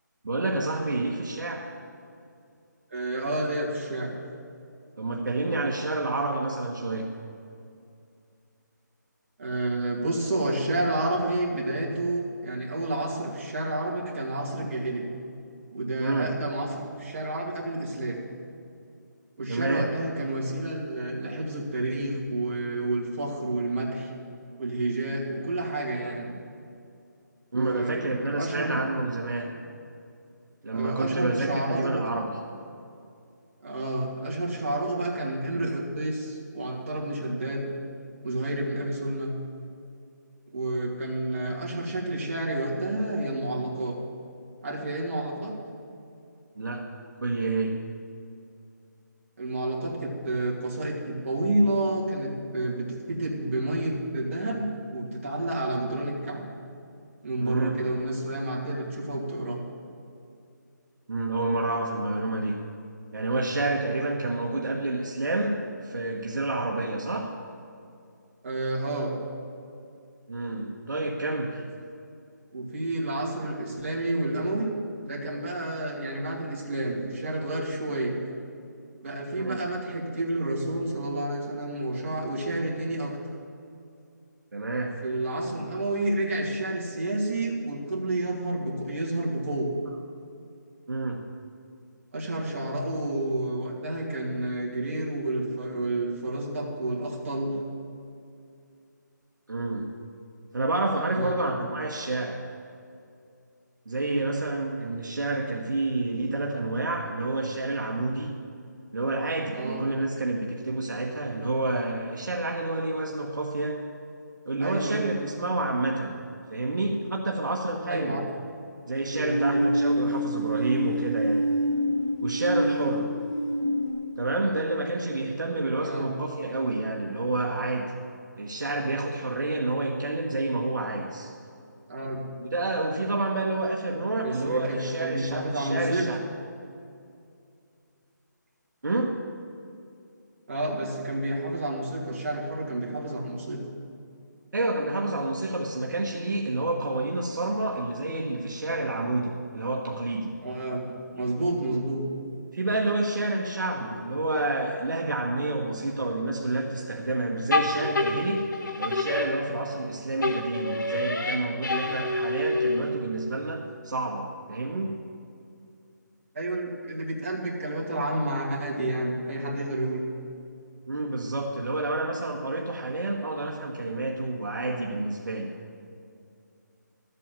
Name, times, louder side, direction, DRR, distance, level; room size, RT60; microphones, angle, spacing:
voice 1, 0.2-1.7 5.0-7.0 16.0-16.3 19.5-19.8 27.5-29.5 30.6-32.3 46.6-46.9 47.2-47.7 57.4-58.0 61.1-62.6 63.1-65.6 65.8-67.3 70.3-71.6 79.4-79.6 84.5-85.0 90.9-91.3 99.5-99.9 100.5-102.4 103.8-108.3 108.9-113.8 114.4-116.2 116.5-118.2 118.9-121.4 122.2-123.0 124.2-127.9 128.3-131.3 132.4-136.2 138.8-139.2 144.5-150.3 151.1-151.2 152.5-158.5 158.8-165.0 170.9-175.5, right 2 dB, 75° right, -1 dB, 1.4 m, -29 dB
voice 2, 2.9-4.1 9.4-15.0 15.7-18.2 19.4-24.1 24.6-26.3 27.5-28.8 30.7-32.2 33.6-37.7 38.2-39.3 40.5-44.0 44.6-45.6 49.4-56.4 57.2-59.6 68.4-69.2 72.5-74.7 75.0-78.2 79.0-83.2 85.0-89.7 92.1-97.6 101.1-101.5 109.5-109.8 114.6-115.1 117.9-118.2 119.2-119.6 125.8-126.1 131.9-132.4 134.2-136.0 140.5-143.6 150.4-150.9 151.1-152.0 166.3-170.0, right 1 dB, 40° right, -3 dB, 2.5 m, -30 dB
sound 1, 119.0-123.9, equal, 30° left, 3.0 m, -26 dB
sound 2, 157.5-159.9 160.2-163.1, left 2 dB, 80° left, 1.7 m, -27 dB
13.5 x 8.3 x 7.4 m, 2.5 s
figure-of-eight pair, 170°, 10 cm